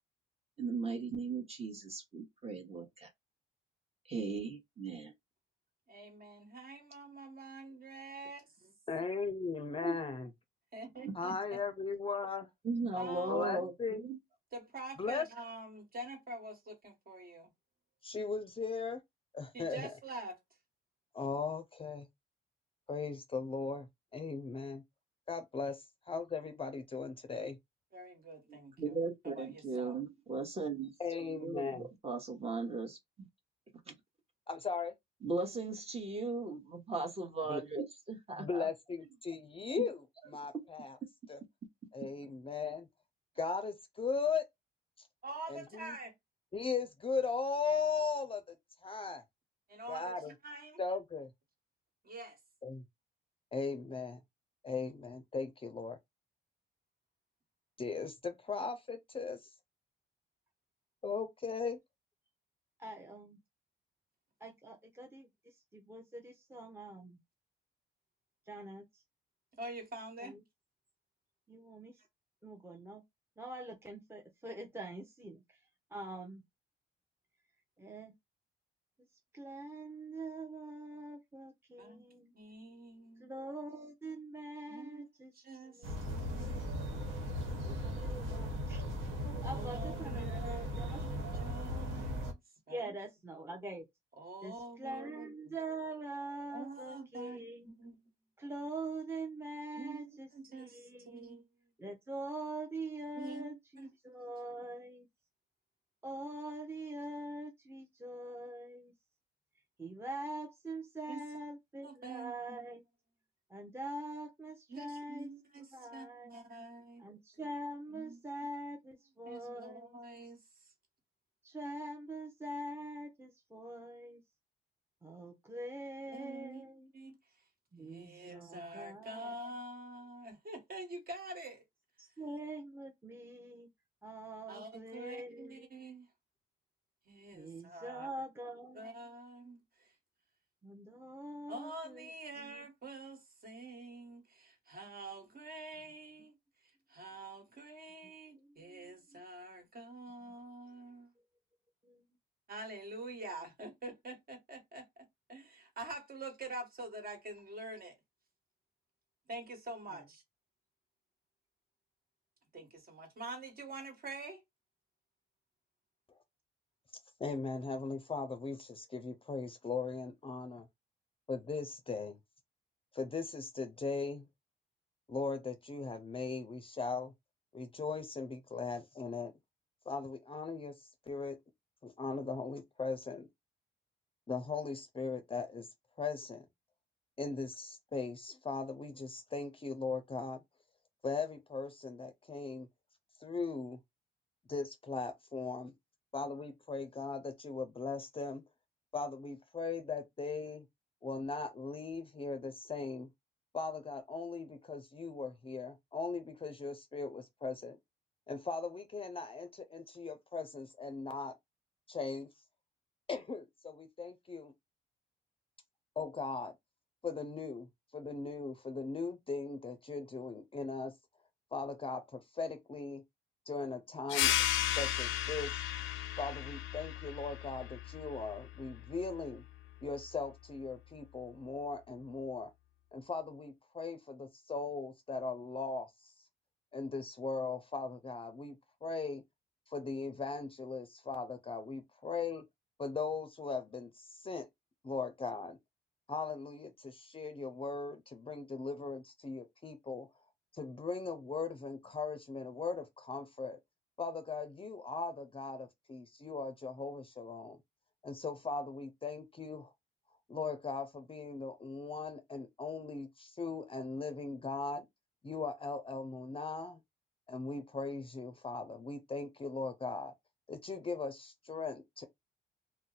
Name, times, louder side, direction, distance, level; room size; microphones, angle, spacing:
voice 1, 0.6-3.1 4.1-5.1 9.8-10.1 11.0-11.1 12.6-14.2 28.5-30.9 31.2-33.3 33.9-34.0 35.2-38.7 39.8-39.9 40.5-40.6, right 3 dB, 30° right, 1.1 m, -38 dB
voice 2, 5.9-8.7 10.7-11.3 12.9-13.7 14.5-17.5 19.5-20.4 27.9-29.1 29.3-30.0 45.2-46.1 49.7-50.8 52.0-52.4 69.6-70.4 72.0-72.1 81.8-82.0 82.3-83.3 84.7-85.1 85.3-86.7 88.0-88.1 89.5-92.4 92.7-92.9 94.2-95.5 96.5-98.0 99.7-101.4 103.2-103.6 104.5-104.8 111.1-111.2 111.8-112.7 114.7-117.1 117.3-117.4 117.9-118.2 119.3-120.4 126.1-126.7 126.9-127.2 127.8-131.6 132.0-132.1 134.5-136.1 137.0-138.1 138.7-139.9 141.5-146.4 146.6-151.1 152.5-158.0 159.3-160.2 162.5-164.4, right 2 dB, 50° right, 1.5 m, -47 dB
voice 3, 8.9-10.3 11.1-12.5 13.3-14.0 15.0-15.3 18.0-19.0 19.3-19.9 21.1-22.1 22.9-24.8 25.3-27.6 31.0-31.9 34.5-34.9 37.5-37.6 38.4-41.0 41.3-41.4 41.9-42.9 43.4-44.4 45.5-46.0 46.5-48.5 48.8-49.2 49.9-50.3 50.8-51.3 52.6-52.8 53.5-54.2 54.6-56.0 57.8-59.5 61.0-61.8 167.2-170.7 171.3-172.2 172.9-174.3 175.1-177.1 177.5-179.3 179.9-180.7 181.1-181.4 181.8-183.3 184.3-185.7 186.0-186.5 187.2-190.4 191.0-192.7 193.2-193.8 194.5-195.7 196.1-198.4 198.9-200.7 201.0-203.1 203.5-207.8 208.3-211.3 211.9-212.3 213.1-214.5 216.0-216.5 217.0-217.7 217.9-220.9 221.5-223.0 223.5-224.3 224.7-225.6 226.2-229.4 229.8-232.5 232.9-236.1 236.7-239.2 239.7-242.4 242.8-244.5 244.8-245.6 246.1-250.1 250.5-253.6 254.0-257.6 258.0-259.7 260.3-264.8 265.2-266.8 267.3-270.1 270.5-272.1, left 4 dB, 25° left, 0.5 m, -38 dB
voice 4, 62.8-63.4 64.4-65.3 65.7-67.2 68.5-69.0 70.2-70.4 71.5-71.9 72.4-73.0 73.4-75.6 75.9-76.4 77.8-78.1 79.3-82.3 83.2-85.3 85.6-86.2 87.5-88.8 89.2-90.4 90.8-91.0 92.7-93.9 94.4-97.7 98.4-101.3 101.8-105.1 106.0-108.9 109.8-112.8 113.5-115.3 115.7-116.4 117.0-119.9 121.4-124.2 125.0-126.9 127.7-129.3 132.2-133.7 134.0-135.7 137.3-138.8 140.6-142.1 142.4-142.6 148.5-149.2 150.2-150.3 151.8-152.0 159.9-160.0, right 2 dB, 10° right, 0.7 m, -44 dB
sound 1, 85.8-92.3, equal, 75° right, 1.1 m, -38 dB
sound 2, 224.1-229.3, left 13 dB, 80° left, 0.4 m, -35 dB
2.6 x 2.1 x 3.9 m
cardioid pair, 90°, 20 cm